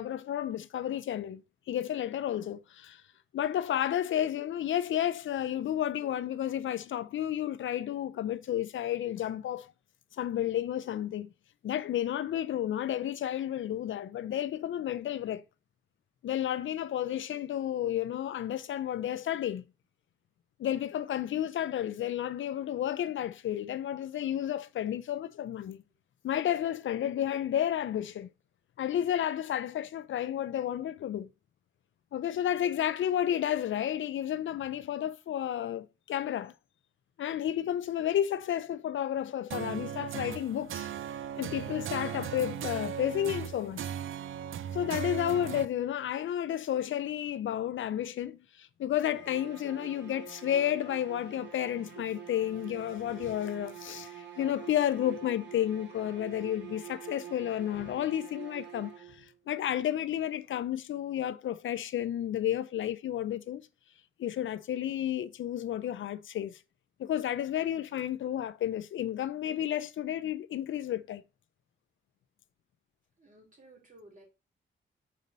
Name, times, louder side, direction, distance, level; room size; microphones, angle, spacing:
voice 1, 0.0-1.4 1.7-3.0 3.3-9.7 10.2-11.3 11.6-15.4 16.2-19.6 20.6-25.8 26.2-28.3 28.8-31.3 32.1-36.5 37.2-40.9 41.4-43.9 44.7-63.6 64.2-66.6 67.0-71.2, left 11 dB, 70° left, 0.4 m, -32 dB
sound 1, 39.5-45.7, right 9 dB, 80° right, 0.5 m, -37 dB
sound 2, 49.1-59.4, right 9 dB, 60° right, 1.5 m, -47 dB
voice 2, 73.2-74.2, right 1 dB, 40° right, 2.9 m, -55 dB
5.4 x 4.2 x 5.3 m
wide cardioid pair, 165°, 21 cm